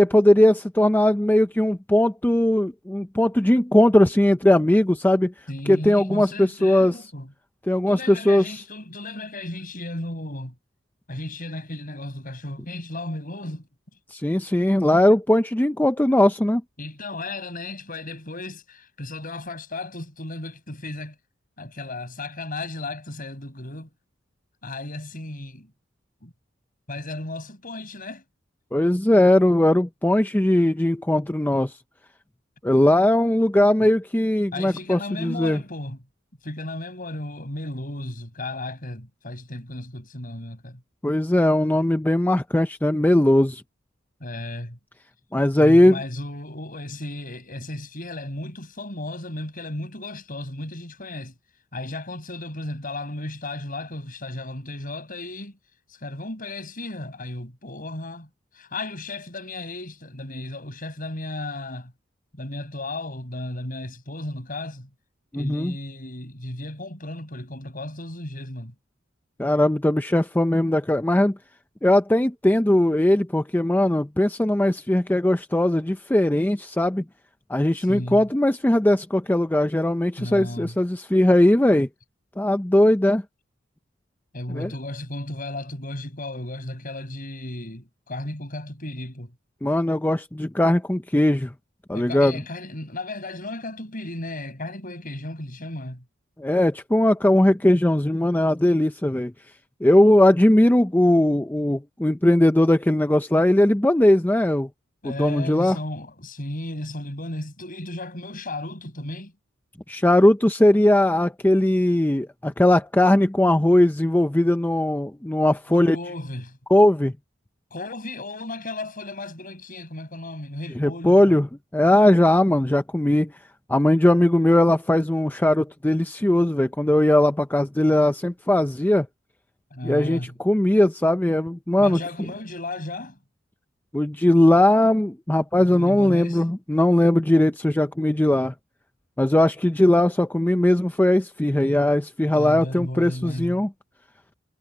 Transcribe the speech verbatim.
poderia se tornar meio que um ponto, um ponto de encontro, assim, entre amigos, sabe? Porque tem Sim, com algumas certeza, pessoas, pô. tem Tu algumas lembra que a gente, pessoas, tu, tu lembra que a gente ia no, a gente ia naquele negócio do cachorro quente lá, o Meloso? sim, sim, lá era o ponto de encontro nosso, né? Então era, né? Tipo, aí depois o pessoal deu uma afastada. Tu, tu lembra que tu fez a- aquela sacanagem lá que tu saiu do grupo? Aí assim, mas era o nosso point, né? Pois é, era, o- era o ponto de, de encontro nosso. Lá é um lugar meio que, como Aí é que eu fica na posso memória, dizer? pô. Fica na memória, o Meloso. Caraca, faz tempo que eu não escuto esse nome, ó, cara. Pois é, é um nome bem marcante, né? Meloso. É, Mas o, aí, mas o, o- esse, essa esfirra, ela é muito famosa mesmo, porque ela é muito gostosa, muita gente conhece. Aí já aconteceu, deu, por exemplo, tá lá no meu estágio lá, que eu estagiava no T J, e os caras, vamos pegar a esfirra? Aí eu, porra. Ah, e o chefe da minha ex, da minha ex, ó, o chefe da minha, da minha atual, da, da minha esposa, no caso, uhum, ele vivia comprando, pô, ele compra quase todos os dias, mano. caramba, então o bicho é fã mesmo daquela. Mas eu até entendo ele, porque, mano, pensa numa esfirra que é gostosa, diferente, sabe? A gente não Sim, encontra uma esfirra dessa em qualquer lugar. Geralmente essas, não. essas esfirras aí, velho, tá doida, É, o- né? tu gosta, quando tu vai lá, tu gosta de qual? Eu gosto daquela de carne com catupiry, pô. Mano, eu gosto de carne com queijo, tá É, ca- é ligado? carne, na verdade, não é catupiry, né? É carne com requeijão que ele chama. É, tipo uma, um requeijãozinho, mano, é uma delícia, velho. Eu admiro o, o, o empreendedor daquele negócio lá, ele é libanês, não é? O, o dono É, de eles lá. são, sim, eles são libaneses. Tu- e tu já comeu charuto também? Charuto seria aquele, aquela carne com arroz envolvida no, numa folha de Couve. couve, Couve ou naquela folha mais branquinha, como é que é o nome? de Repolho, pô. repolho. É, ah, já, mano, já comi. A mãe de um amigo meu, ela faz um charuto delicioso, velho. Quando eu ia lá pra casa dele, ela sempre fazia e a Ah, gente comia, sabe? É, mas tu mano, já comeu de lá já? o de lá, rapaz, eu Do não libanês? lembro, não lembro direito se eu já comi de lá. Mas eu acho que de lá eu só comi mesmo foi a esfirra. E a esfirra lá Ah, ela é tem um boa demais, mano. preçozinho.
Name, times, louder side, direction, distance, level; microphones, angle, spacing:
voice 1, 0.0-5.3 5.7-6.9 7.7-8.6 14.1-16.6 28.7-31.7 32.6-35.6 41.0-43.6 45.3-46.0 65.3-65.8 69.4-71.4 71.8-77.0 77.5-81.9 82.4-83.2 84.5-84.7 89.6-91.5 91.9-92.4 96.4-99.3 99.8-104.7 105.0-105.8 109.9-116.0 116.7-117.1 120.7-121.5 121.7-123.3 123.7-129.1 129.8-132.0 133.9-138.5 139.2-143.7, left 1 dB, 10° left, 0.6 m, -19 dB
voice 2, 5.5-7.3 7.9-10.5 11.1-13.7 16.8-21.2 21.6-23.9 24.6-25.7 26.2-26.3 26.9-28.2 33.8-33.9 34.5-36.0 36.4-40.8 44.2-44.8 45.6-51.3 51.7-55.6 55.9-61.9 62.3-64.9 65.3-68.7 77.8-78.3 80.2-80.8 84.3-89.3 91.9-96.0 105.0-109.3 115.7-116.6 117.7-121.4 129.7-130.3 131.8-133.2 135.6-136.4 142.3-143.7, left 2 dB, 45° left, 7.6 m, -34 dB
head